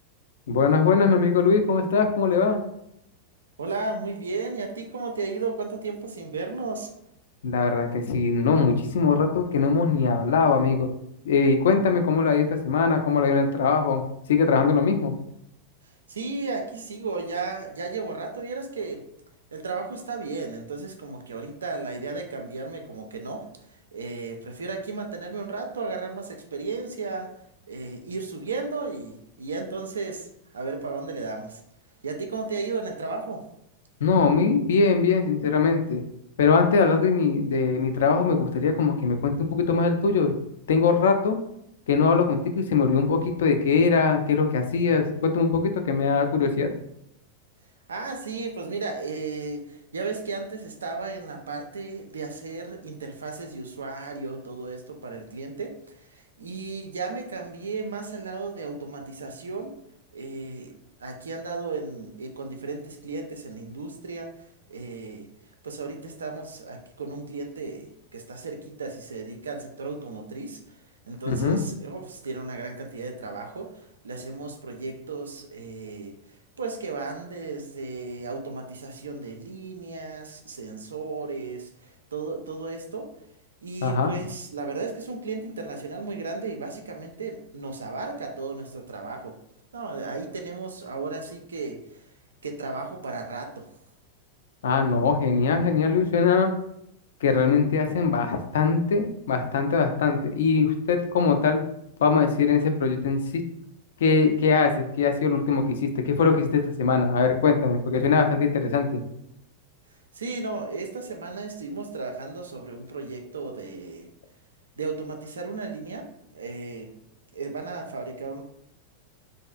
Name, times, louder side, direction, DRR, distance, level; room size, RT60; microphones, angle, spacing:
voice 1, 0.5-2.6 7.4-10.9 11.3-14.0 14.3-15.1 34.0-36.0 36.4-40.3 40.7-41.4 41.9-46.7 71.3-71.6 83.8-84.1 94.6-96.5 97.2-101.6 102.0-103.4 104.0-109.0, left 5 dB, 60° left, 6 dB, 0.3 m, -22 dB
voice 2, 3.6-6.9 15.8-19.0 19.5-27.3 27.7-31.6 32.0-33.4 47.9-59.7 60.1-60.7 61.0-65.3 65.6-70.8 71.1-83.1 83.6-89.4 89.7-92.0 92.4-93.7 110.1-114.1 114.8-116.9 117.3-118.4, right 3 dB, 70° right, 4 dB, 0.3 m, -34 dB
2.5 x 2.3 x 2.3 m, 0.77 s
figure-of-eight pair, 90°, 0 cm